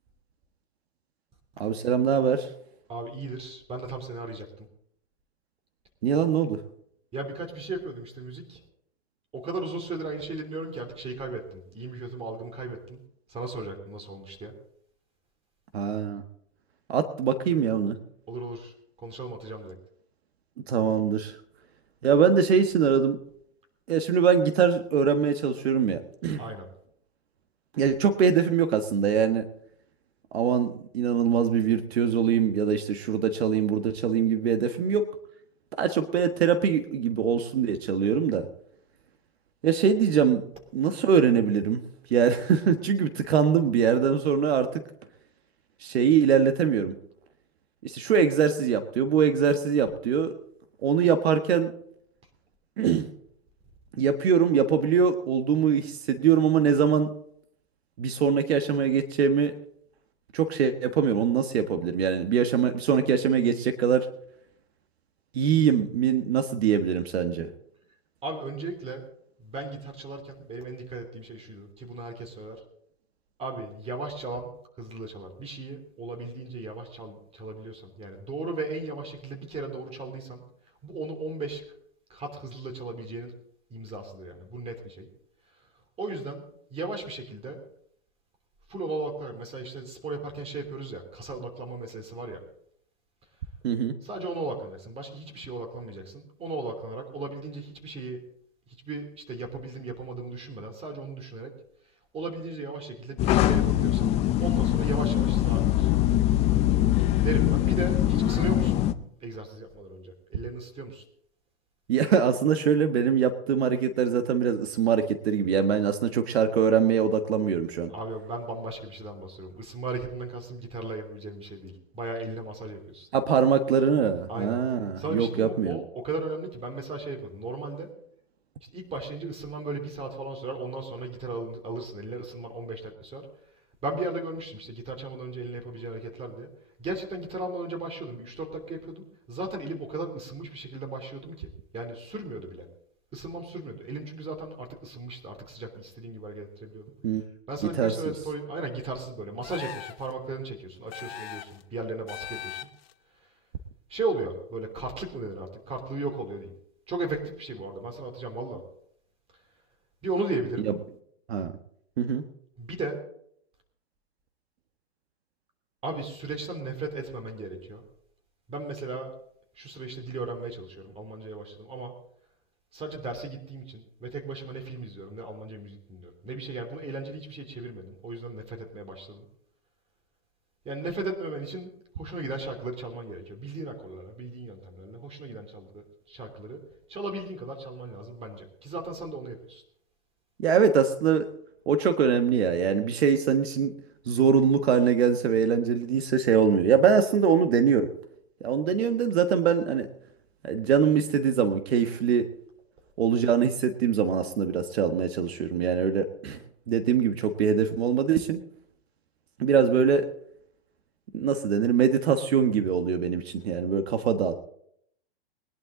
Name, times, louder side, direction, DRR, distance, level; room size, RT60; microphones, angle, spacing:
voice 1, 1.6-2.5 6.0-6.6 15.7-16.2 16.9-18.0 20.7-21.4 22.0-23.2 23.9-26.4 27.8-29.4 30.3-35.0 35.7-38.5 39.6-40.4 40.7-41.8 42.1-44.8 45.8-47.0 47.8-50.3 50.8-51.7 52.8-53.1 54.0-57.1 58.0-59.5 60.3-64.1 65.3-67.5 93.6-93.9 111.9-117.9 123.1-125.8 147.0-147.2 147.8-147.9 160.7-160.8 161.3-161.5 162.0-162.2 190.4-191.2 191.7-193.7 194.1-197.9 198.4-199.9 200.4-202.3 203.0-206.4 206.7-208.4 209.4-210.1 211.1-214.4, right 7 dB, 70° right, 8 dB, 1.4 m, -23 dB
voice 2, 2.9-4.7 7.1-8.6 9.3-13.0 13.3-14.5 18.3-19.7 26.4-26.7 68.2-69.1 69.4-72.6 73.4-80.4 80.8-81.8 82.1-83.3 83.7-85.1 85.6-85.7 86.0-87.6 88.7-92.4 94.0-98.3 98.8-101.5 102.1-105.9 107.2-108.8 109.2-111.0 117.9-123.1 124.3-124.6 125.0-127.9 128.7-133.3 133.8-136.5 136.8-142.7 143.1-146.9 147.5-152.7 153.9-156.5 156.9-158.6 160.0-160.7 162.6-163.0 165.8-167.8 168.5-169.1 169.5-172.0 172.7-179.2 180.6-186.6 186.9-189.6, right 3 dB, 20° right, 5 dB, 3.2 m, -36 dB
sound 1, 103.2-108.9, left 13 dB, 20° left, 0.6 m, -23 dB
sound 2, 149.4-150.1 150.9-151.6 152.1-152.9, left 11 dB, 65° left, 1.7 m, -39 dB
21.0 x 11.0 x 3.8 m, 0.69 s
hypercardioid pair, 140°, 32 cm